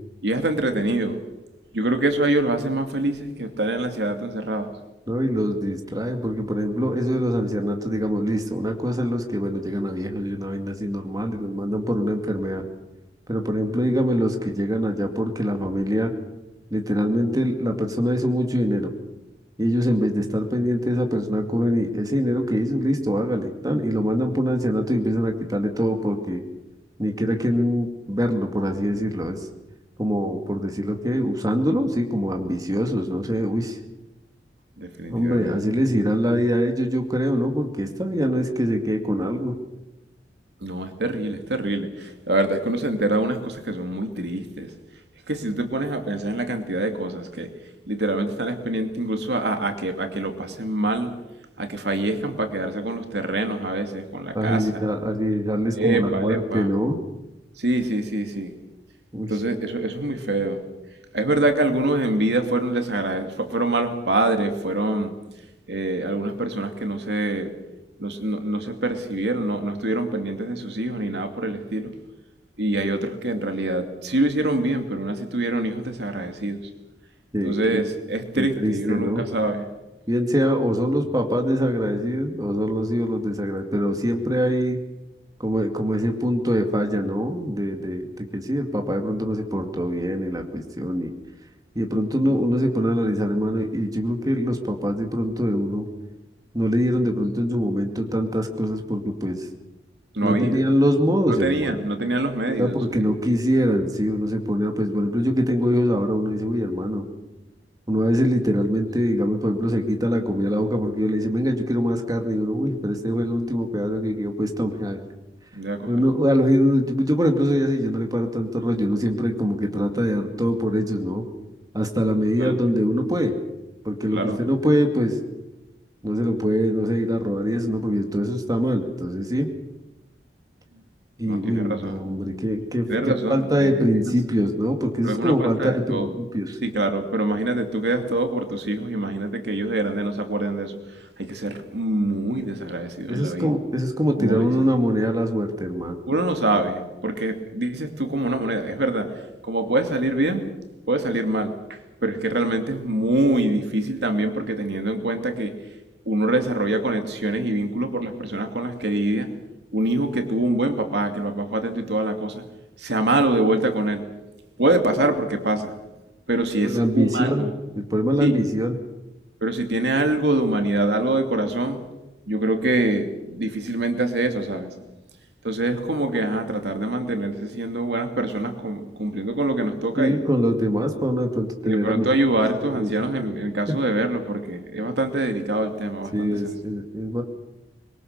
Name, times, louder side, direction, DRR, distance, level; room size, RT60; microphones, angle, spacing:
voice 1, 0.2-1.2 1.7-4.7 34.8-35.6 40.6-44.7 45.3-47.5 47.9-51.1 51.6-54.7 55.8-56.7 57.6-58.5 59.3-60.6 61.1-65.1 65.7-67.5 68.0-71.9 72.6-76.6 77.4-79.7 100.1-100.6 101.3-103.1 115.5-116.0 122.4-122.6 124.1-124.4 131.2-131.9 132.9-134.1 135.0-136.2 136.6-140.8 141.2-143.5 144.1-144.5 146.1-149.1 149.4-150.4 150.9-155.5 156.1-159.3 159.7-162.4 162.8-164.0 164.6-165.7 166.3-167.5 168.2-168.4 169.4-171.8 172.3-174.8 175.4-180.2 181.6-186.5, right 1 dB, 70° right, 6 dB, 2.6 m, -25 dB
voice 2, 5.1-12.6 13.3-16.1 16.7-18.9 19.6-26.4 27.0-29.5 30.0-33.8 35.1-39.5 54.3-57.0 59.1-59.3 77.3-77.9 78.4-79.2 80.1-84.8 85.4-91.1 91.7-95.9 96.5-99.5 100.2-101.8 102.5-107.1 107.9-115.0 115.9-121.2 121.7-123.3 123.8-125.2 126.0-129.5 131.2-132.9 133.3-136.6 143.1-146.0 166.6-167.5 167.7-168.8 179.9-182.1 182.6-182.9 183.2-183.3 186.1-187.2, equal, 20° right, 4 dB, 2.3 m, -23 dB
25.0 x 22.5 x 6.7 m, 1.0 s
head